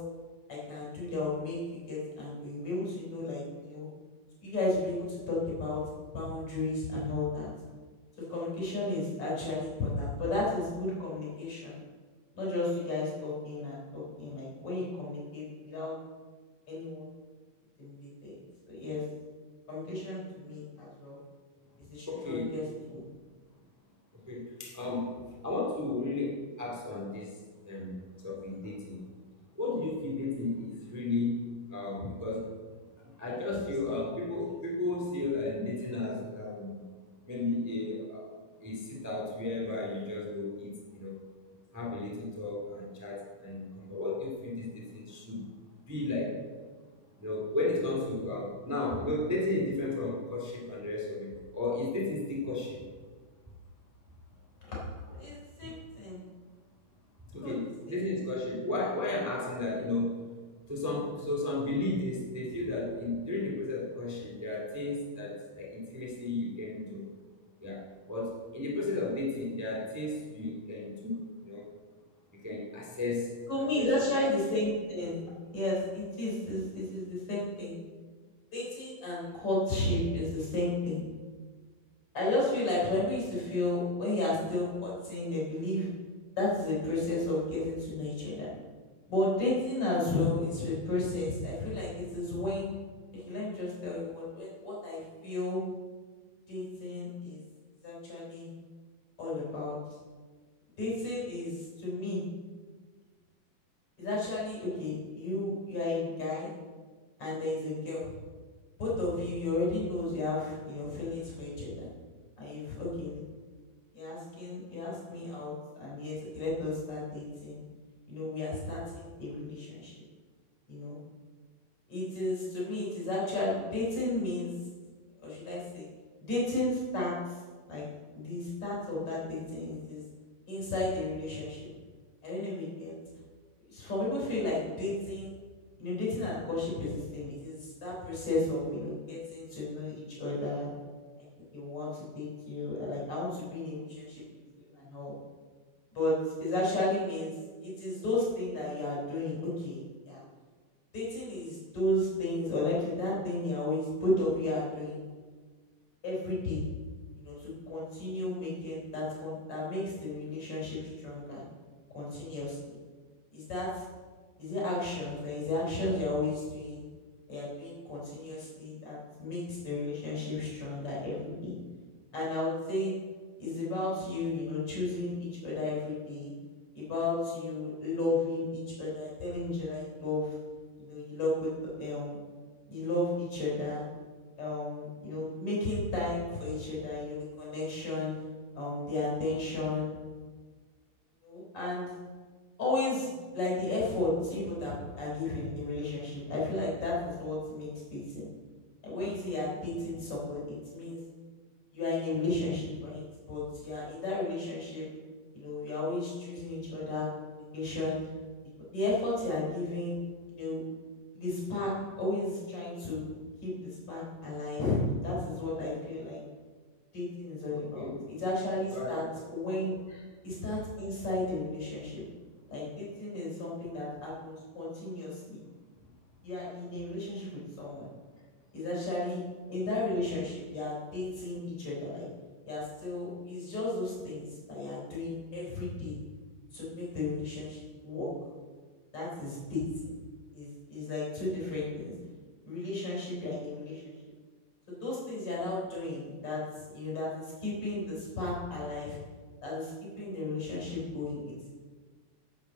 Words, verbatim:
I can do that will make you get angry. You'll be able to know, like, you know, you guys will be able to talk about boundaries and all that. So communication is actually important, but that is good communication, not just you guys talking and talking. Like when you communicate without anyone intimidated. So yes, communication to me as well is the Okay, strongest tool. okay. Um, I want to really ask on this um topic, dating. What do you feel dating is really? Um, because I just feel um people people see um, dating as um maybe a uh, a sit out wherever you just go eat, you know, have a little talk and chat and come. But what do you feel this dating should be like? You know, when it comes to um now, no, dating is different from courtship and the rest of it. Or is dating still courtship? It's the same thing. It's Okay, called the same dating is thing. courtship. Why why I'm asking that, you know, to some so some believe this, they feel that in during the process of courtship there are things that like intimacy you can do. Yeah. But in the process of dating there are things you can do, you know, you can access To me, it's access actually the same thing. Yes, it is. It's, it is the same thing. Dating and courtship is the same thing. I just feel like some people used to feel when you are still courting, they believe that is a process of getting to know each other. But dating as well is a process. I feel like it is when, okay, let me just tell you what when, what I feel dating is is actually all about. Dating is to me is actually okay. You you are a guy and there is a girl. Both of you you already knows you have your feelings for each other, and you've okay. You're asking, you ask me out, and yes, okay, let us start dating. You know, we are starting a relationship. You know, it is to me, it is actually dating means, or should I say, dating starts like the start of that dating. It is inside the relationship. I don't know if you get. Some people feel like dating, you know, dating and courtship is the same. It is that process of you know getting to know each other. Like okay, I want to date you, uh, like I want to be in a relationship with you and all. But it actually means it is those things that you are doing. Okay, yeah. Dating is those things, or like that thing you always both of you are doing every day. You know, to continue making that con- that makes the relationship stronger continuously. Is that is there actions? There is actions you're always doing, that you're doing continuously that makes the relationship stronger every day. And I would say it's about you, you know, choosing each other every day, about you loving each other, telling each other you love, you know, you love both um you love each other, um, you know, making time for each other, you know, the connection, um, the attention, you know, and always like the efforts you both are, are giving in the relationship. I feel like that is what makes dating. And when you say you're dating somebody, it means you are in a relationship, right? But you are in that relationship, you know, you're always choosing each other, communication, the, the effort you are giving, you know, the spark, always trying to keep the spark alive. That is what I feel like dating is all about. Okay. It actually all right starts when it starts inside the relationship. Like dating is something that happens continuously. You are in a relationship with someone. It's actually in that relationship you are dating each other. Like you are still it's just those things that you are doing every day to make the relationship work. That is dating. Is is like two different things. Relationship, you're in a relationship. So those things you're now doing that's you know that is keeping the spark alive, that is keeping the relationship going. It's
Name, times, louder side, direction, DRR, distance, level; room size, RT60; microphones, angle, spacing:
voice 1, 0.5-3.9 4.4-5.8 6.1-7.5 8.3-11.8 12.3-15.9 16.7-17.1 17.8-18.4 18.7-19.0 19.7-21.2 21.9-23.0 54.6-54.8 55.1-56.2 57.4-57.5 57.9-58.0 73.5-75.2 75.5-77.8 78.5-81.0 82.1-85.9 86.4-88.5 89.1-92.7 93.1-95.6 96.5-97.4 97.8-98.5 99.2-99.8 100.8-102.2 104.0-106.5 107.2-108.1 108.8-111.9 112.4-113.2 113.9-117.6 118.1-119.9 120.7-121.0 121.9-124.5 125.2-125.9 126.2-127.4 127.7-127.8 128.1-130.0 130.5-131.7 132.2-132.9 133.7-135.3 135.8-140.7 141.5-144.2 144.6-145.1 145.9-147.4 147.6-150.2 150.9-155.0 156.0-156.6 157.2-161.4 161.9-162.8 163.3-163.8 164.4-166.8 167.3-171.5 172.1-173.0 173.4-176.3 176.7-180.4 180.8-181.5 181.8-182.2 182.7-183.8 184.4-188.1 188.5-190.0 191.2-191.9 192.6-198.3 198.8-201.0 201.7-203.0 203.3-204.9 205.3-208.0 208.7-210.0 210.3-210.6 211.1-213.1 213.4-216.2 216.9-219.0 219.3-219.8 220.2-222.0 222.5-225.4 226.2-227.9 228.5-229.2 229.5-232.1 232.5-236.0 236.5-238.1 238.9-239.9 240.3-241.9 242.4-243.9 244.7-249.0 249.4-251.5, left 2 dB, 40° left, -5 dB, 5.1 m, -33 dB
voice 2, 21.9-22.5 24.1-29.0 29.5-31.4 31.7-32.5 33.0-36.8 37.2-38.3 38.6-41.2 41.7-45.5 45.9-46.4 47.2-52.8 55.6-55.7 57.3-60.1 60.7-67.1 67.6-71.7 72.3-73.9 217.7-218.1 218.7-219.0 219.9-220.0, left 2 dB, 5° right, -3 dB, 1.3 m, -34 dB
10.5 x 7.1 x 7.8 m, 1.4 s
omnidirectional pair, 3.8 m